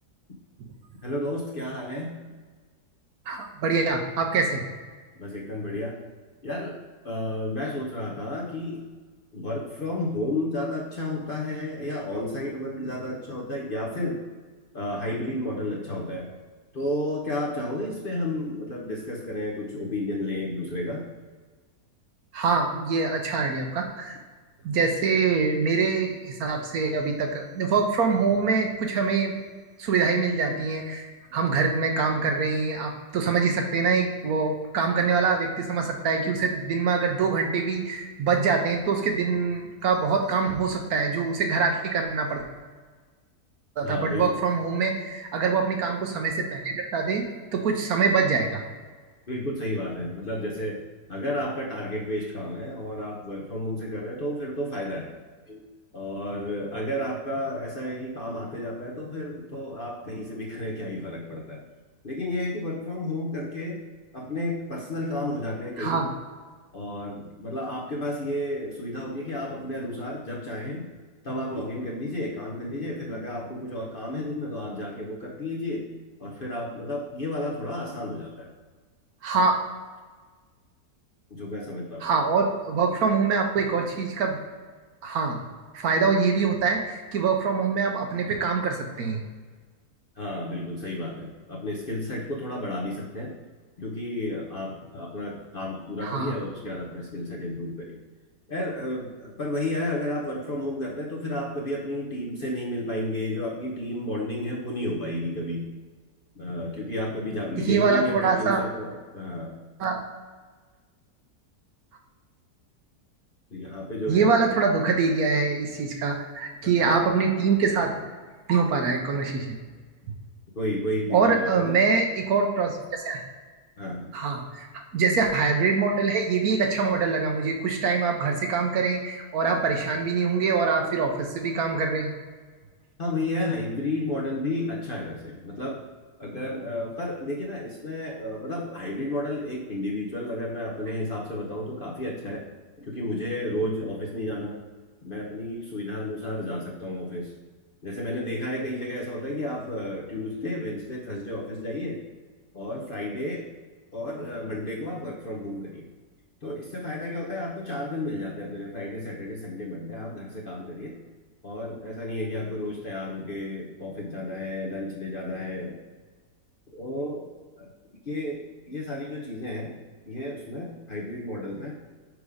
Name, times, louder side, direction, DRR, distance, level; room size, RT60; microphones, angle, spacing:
voice 1, 1.0-2.2 5.2-6.0 6.4-6.8 7.0-8.8 9.3-14.2 14.7-16.4 16.7-21.1 43.8-44.4 49.3-50.8 51.1-55.1 55.5-55.6 55.9-61.6 62.0-63.8 64.1-66.0 66.7-70.9 71.2-75.9 76.2-78.5 81.3-82.2 90.2-93.4 93.8-98.0 98.5-105.7 106.4-109.6 113.5-114.4 116.6-117.0 120.5-121.8 122.6-122.7 123.8-124.1 133.0-135.8 136.2-142.5 142.8-144.6 145.0-147.3 147.8-152.0 152.5-153.5 153.9-155.9 156.4-160.9 161.4-165.8 166.7-167.3 167.6-167.7 168.1-169.8 170.0-171.7, left 1 dB, 40° left, -3 dB, 0.8 m, -32 dB
voice 2, 3.3-4.6 22.3-24.2 24.6-29.3 29.8-42.4 43.8-48.6 65.8-66.1 79.2-79.6 82.0-84.4 85.0-85.4 85.7-89.2 96.0-96.3 107.6-108.6 109.8-110.0 114.1-117.9 118.5-119.6 121.1-123.3 124.1-132.1, right 5 dB, 65° right, 3 dB, 1.2 m, -24 dB
5.3 x 4.8 x 4.9 m, 1.4 s
omnidirectional pair, 1.8 m